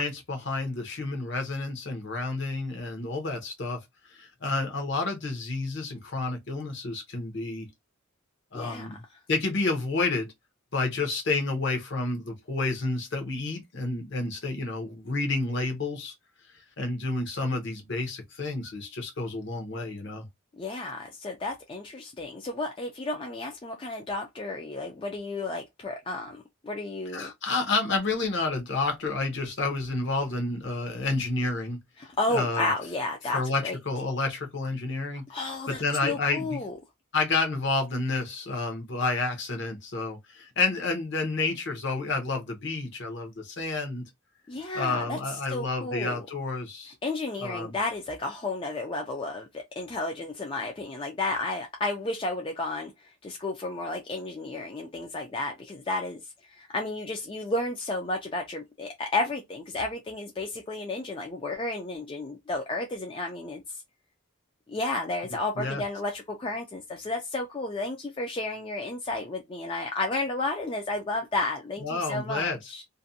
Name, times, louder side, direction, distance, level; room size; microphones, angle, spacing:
voice 1, 0.0-3.8 4.1-7.7 8.5-9.0 9.3-10.3 10.7-16.1 16.8-20.3 27.1-31.8 32.3-32.7 33.2-35.3 35.7-36.6 37.1-44.1 44.7-46.9 47.4-47.8 65.6-65.8 71.8-72.6, left 3 dB, 55° left, 0.8 m, -30 dB
voice 2, 8.5-8.9 20.6-27.3 32.0-33.8 35.3-36.8 44.5-46.3 47.0-63.8 64.7-72.8, left 2 dB, 25° left, 0.3 m, -32 dB
2.5 x 2.1 x 2.6 m
head